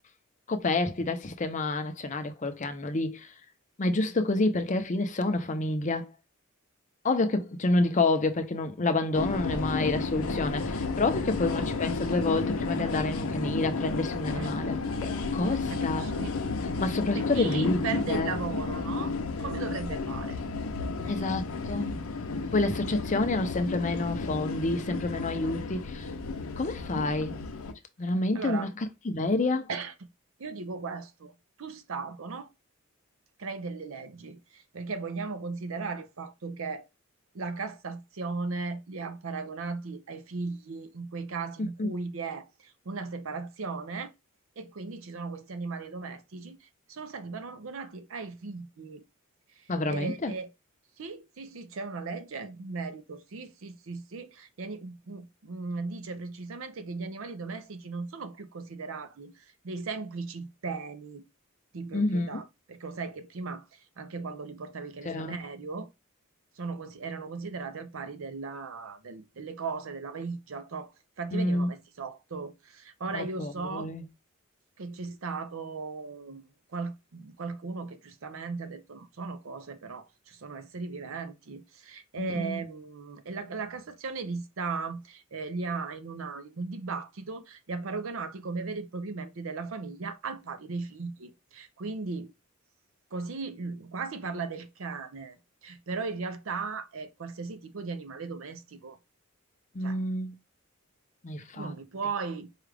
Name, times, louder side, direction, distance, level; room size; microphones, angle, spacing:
voice 1, 0.5-3.3 3.8-6.1 7.0-16.1 16.8-18.4 21.1-21.9 22.5-26.1 26.6-27.3 28.0-28.7 29.0-29.7 41.8-41.9 49.7-50.3 61.9-62.4 65.0-65.4 71.3-71.7 73.1-74.0 82.2-82.6 99.7-100.3 101.2-101.7, left 2 dB, 35° left, 0.6 m, -28 dB
sound 1, 9.1-27.7, left 3 dB, 75° left, 0.7 m, -32 dB
voice 2, 15.5-16.3 17.1-20.4 21.0-21.4 28.3-28.7 29.7-29.9 30.4-31.3 31.6-32.5 33.4-36.9 37.3-44.1 44.6-46.6 46.9-49.0 49.9-50.5 51.0-61.2 61.7-63.7 64.0-65.9 66.6-70.9 71.2-73.9 74.8-76.4 76.7-92.3 93.1-95.4 95.6-99.0 99.8-100.0 101.6-102.5, right 4 dB, 65° right, 0.6 m, -37 dB
4.8 x 2.3 x 3.3 m
head